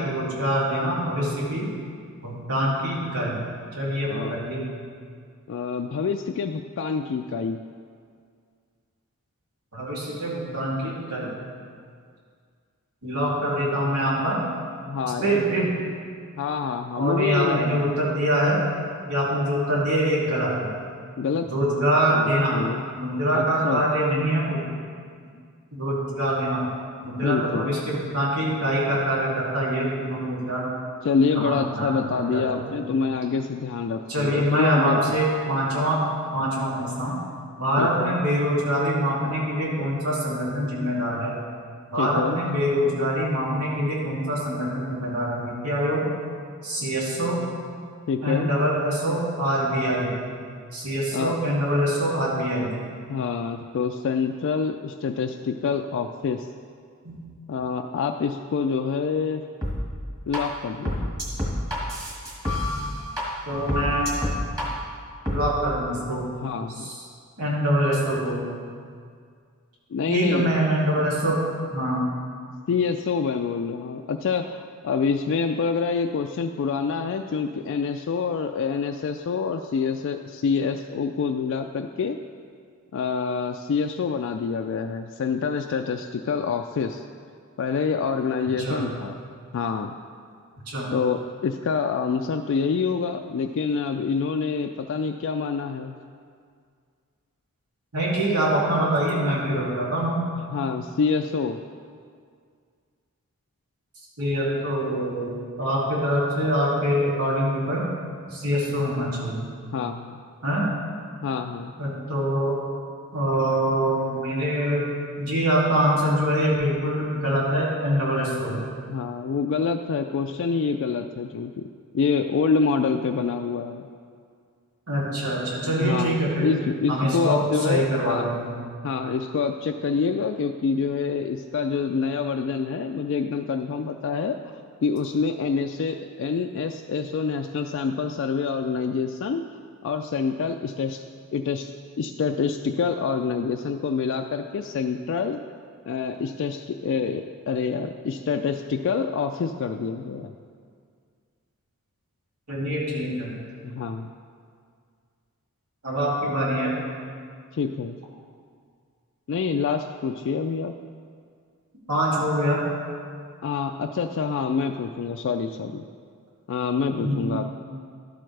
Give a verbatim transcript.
रोजगार देना, भविष्य की भुगतान की इकाई। चलिए बताइए। अ, भविष्य के भुगतान की इकाई। भविष्य के भुगतान की इकाई लॉक कर देता हूं मैं यहाँ पर इस हाँ पे ठीक। फिर। हाँ हाँ हाँ, और ये मुझे आपने जो उत्तर दिया है, ये आपने जो उत्तर दिया ये गलत है। गलत। रोजगार देना ओके। मुद्रा का अच्छा कार्य अच्छा। नहीं है। रोजगार देना मुद्रा ठीक तो है। भविष्य के भुगतान की इकाई का कार्य करता है, ये भी उन्होंने विचार चलिए, बड़ा कहा अच्छा था, बता क्या दिया कहते आपने, हैं। तो मैं आगे से ध्यान रखूंगा। चलिए मैं चलिए अब आगे आपसे पूछिए। पांचवा पांचवा पूछता हूँ। भारत ठीक है। में बेरोजगारी मापने के लिए कौन सा संगठन जिम्मेदार है? ठीक भारत है। में बेरोजगारी मापने के लिए कौन सा संगठन जिम्मेदार है? NITI Aayog, C S O, ठीक है। N double S O, R B I. C S O, a, N double S O, R B I. हाँ, तो सेंट्रल स्टैटिस्टिकल ऑफिस। आप इसको जो है लॉक कर दीजिए। तो मैं लॉक कर दूं इसको, हाँ हाँ। एन डबल एस ओ को। नहीं ठीक है नहीं, मैं एन डबल एस ओ। हाँ सी एस ओ मैं बोल रहा हूँ। अच्छा, अब इसमें हमको लग रहा है ये क्वेश्चन पुराना है, क्योंकि एन एस ओ और एन एस एस ओ और C S C S O को मिला करके सी एस ओ बना दिया गया है, सेंट्रल स्टैटिस्टिकल ऑफिस। पहले ये अच्छा ऑर्गेनाइजेशन था। हाँ। अच्छा। तो इसका आंसर तो यही होगा, लेकिन अब इन्होंने पता नहीं क्या माना है। नहीं ठीक है, आप अपना बताइए, मैं फिर बताता हूँ। हाँ, C S O. C S O, तो आपके तरफ से आपके अकॉर्डिंग टू पर सी एस ओ होना चाहिए हाँ है। हाँ हाँ। तो अ, मेरे जी आपका आंसर जो है ये बिल्कुल गलत है, एन डबल एस ओ है। हाँ, वो गलत है, क्वेश्चन ही ये गलत है, क्योंकि ये ओल्ड मॉडल पे बना हुआ है। अच्छा अच्छा, चलिए हाँ, ठीक है फिर इस हम इसको इसको आप जो है, सही करवा हाँ देते हैं। हाँ, इसको आप चेक करिएगा, क्योंकि जो है इसका जो नया वर्जन है, मुझे एकदम कंफर्म पता है कि उसमें N S N S S O national sample survey organisation और सेंट्रल स्टैटिस्टिकल ऑर्गेनाइजेशन को मिला करके सेंट्रल अरे यार स्टैटिस्टिकल ऑफिस कर दिया गया है। चलिए ठीक है, हाँ अब आपकी बारी है। ठीक है। नहीं, लास्ट पूछिए अभी आप। पांच हो गया। आ, अच्छा अच्छा, हाँ मैं पूछूंगा, सॉरी सॉरी। हाँ, मैं पूछूंगा हम्म, आपसे।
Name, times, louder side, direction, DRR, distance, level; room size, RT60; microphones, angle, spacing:
voice 1, 0.0-1.7 2.2-3.4 3.8-4.6 9.7-11.3 13.0-14.4 15.2-15.7 16.9-18.6 19.1-20.7 21.5-22.6 23.0-24.7 25.7-26.6 27.0-30.7 31.3-32.9 34.1-36.0 36.3-37.2 37.6-41.3 41.9-46.1 46.6-47.4 48.2-50.1 50.7-52.7 57.0-57.2 63.5-64.2 65.3-66.2 66.8-67.0 67.4-68.4 70.1-71.4 71.7-72.0 88.6-88.9 90.7-90.9 97.9-100.2 104.2-107.8 108.3-109.5 110.4-110.7 111.8-112.6 113.1-114.9 115.2-118.6 124.9-126.5 126.9-128.5 152.5-153.4 155.8-156.8 161.9-162.6 167.0-167.4, equal, 90° right, -5 dB, 2.5 m, -24 dB
voice 2, 4.1-4.4 5.5-7.6 14.9-15.4 16.4-17.9 21.2-21.7 22.1-22.8 23.3-23.8 27.2-27.7 31.0-35.2 37.8-38.1 42.0-42.4 48.1-48.5 49.8-50.0 51.1-51.4 53.1-56.5 57.5-59.4 60.3-61.1 66.4-66.9 69.9-70.5 72.7-82.2 82.9-87.0 87.6-89.1 89.5-90.0 90.9-95.9 100.5-101.6 109.7-110.2 111.2-111.7 118.9-121.6 121.9-123.9 125.8-128.3 128.8-134.4 134.8-139.4 139.8-141.0 141.3-145.4 145.9-150.3 153.6-154.1 157.5-158.0 159.3-160.7 163.4-165.8 166.5-167.5, left 5 dB, 55° left, 5 dB, 0.3 m, -26 dB
sound 1, 59.6-59.7 60.3-60.4 60.9-63.2 63.5-64.7 65.3-65.4, left 1 dB, 15° right, 1.7 m, -27 dB
12.0 x 7.7 x 3.3 m, 2.1 s
head